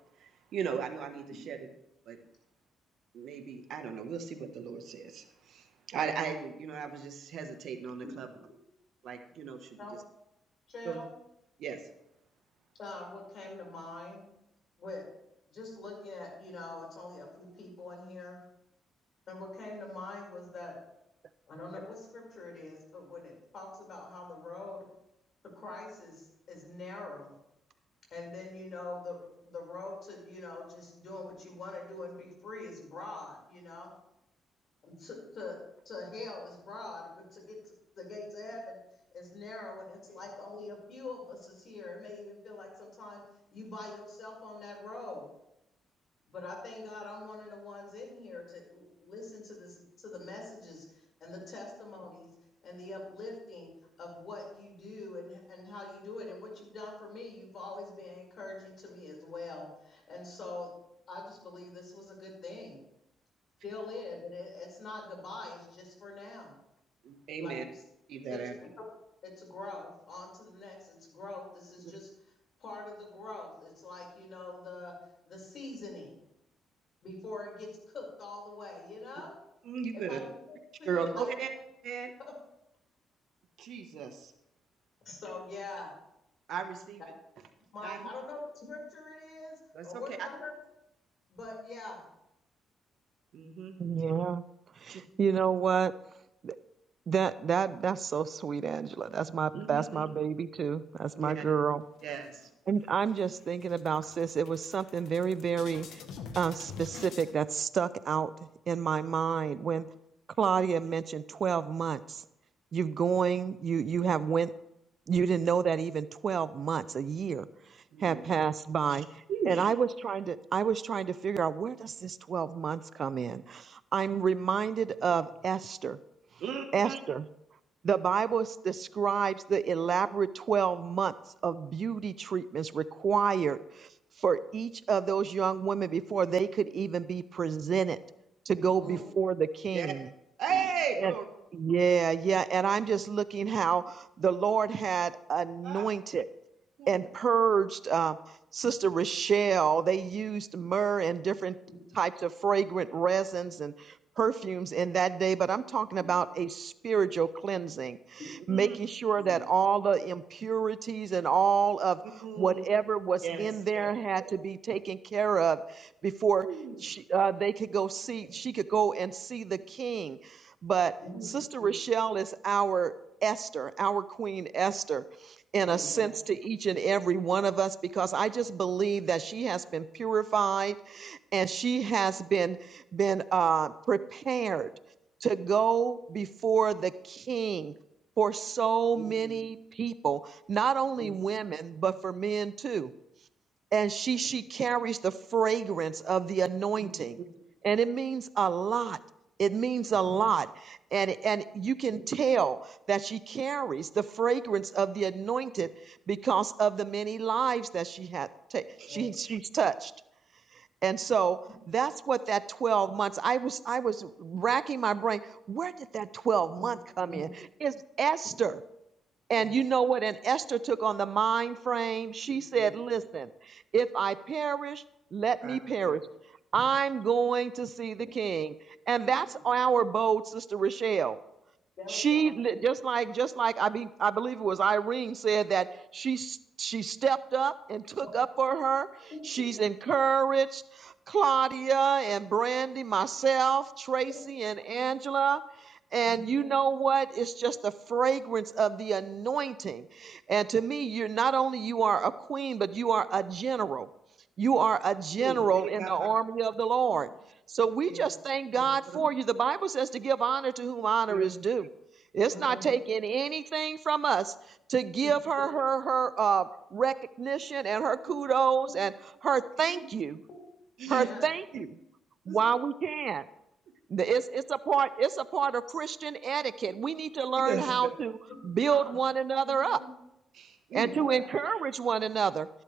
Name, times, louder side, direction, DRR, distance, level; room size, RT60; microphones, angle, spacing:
voice 1, 0.2-1.7 2.1-2.2 3.1-8.3 9.0-9.8 10.8-11.0 11.6-11.8 67.0-67.6 68.1-68.5 79.6-80.2 80.8-81.5 81.8-82.1 83.6-84.3 86.5-87.0 87.8-88.1 89.7-90.3 93.3-93.8 94.9-95.0 99.5-100.0 101.1-101.4 102.0-102.5 117.9-118.2 118.7-119.7 126.4-127.0 138.8-139.0 139.7-139.9 140.4-141.2 145.6-145.8 146.8-147.0 158.5-158.8 159.2-159.4 162.2-162.6 163.2-163.5 163.7-163.9 164.2-164.3 166.4-166.8 171.1-171.3 171.6-171.8 188.9-189.4 208.8-208.9 222.3-222.7 225.4-225.6 225.8-225.9 255.2-255.9 257.9-258.0 258.5-258.7 261.1-261.3 265.0-265.1 269.6-269.9 270.8-271.1 272.3-272.4 277.5-277.7 280.3-280.9, right 7 dB, 75° right, 6 dB, 1.3 m, -37 dB
voice 2, 10.7-11.1 12.8-14.3 14.8-15.0 15.5-18.4 19.3-20.7 21.5-24.8 25.5-27.4 28.1-33.9 34.8-35.6 35.8-38.8 39.1-43.2 43.5-45.3 46.3-52.3 52.6-53.7 54.0-60.7 61.1-62.8 63.6-66.6 67.4-67.6 68.3-68.7 69.2-72.1 72.6-74.9 75.2-76.1 77.0-77.7 77.9-79.3 79.9-81.3 85.0-85.9 87.7-89.6 89.8-90.5 91.3-92.0 138.8-139.0 140.5-140.6 151.7-151.8 171.0-171.2 175.6-176.1 191.0-191.1 196.7-196.9 208.9-209.0 217.0-217.2 219.3-219.5 231.8-232.3 239.1-239.2 244.1-244.2 246.0-246.4 257.9-258.0 262.3-262.6 270.8-271.3 278.7-278.9 279.4-279.8 280.8-281.2, left 2 dB, 55° left, 0 dB, 5.2 m, -44 dB
voice 3, 93.8-94.4 94.8-95.9 96.4-96.6 97.1-101.8 102.7-105.9 106.4-108.3 108.7-109.9 110.4-112.2 112.7-114.5 115.1-117.5 118.0-119.1 119.5-126.0 126.7-127.2 127.8-131.1 131.4-133.9 134.2-138.0 138.5-140.1 141.0-141.1 141.5-146.3 146.9-148.2 148.5-151.6 152.0-158.2 158.5-162.0 162.4-166.5 166.8-170.9 171.3-172.9 173.2-184.7 185.2-187.7 188.2-192.9 193.7-197.1 197.6-199.0 199.4-209.9 210.8-211.4 211.7-217.3 217.6-218.6 219.3-224.8 225.1-226.0 226.5-228.5 228.9-231.2 231.9-253.9 254.4-257.1 257.5-261.7 262.1-264.3 264.7-268.9 269.2-270.2 270.9-271.7 272.3-273.2 273.9-278.1 278.4-279.8 280.7-282.5, right 7 dB, 50° right, 17 dB, 0.4 m, -29 dB
sound 1, 102.0-102.7 103.1-103.2 103.5-107.3, left 5 dB, 80° left, 1.1 m, -46 dB
13.0 x 11.0 x 3.4 m, 0.83 s
cardioid pair, 90°, 0 cm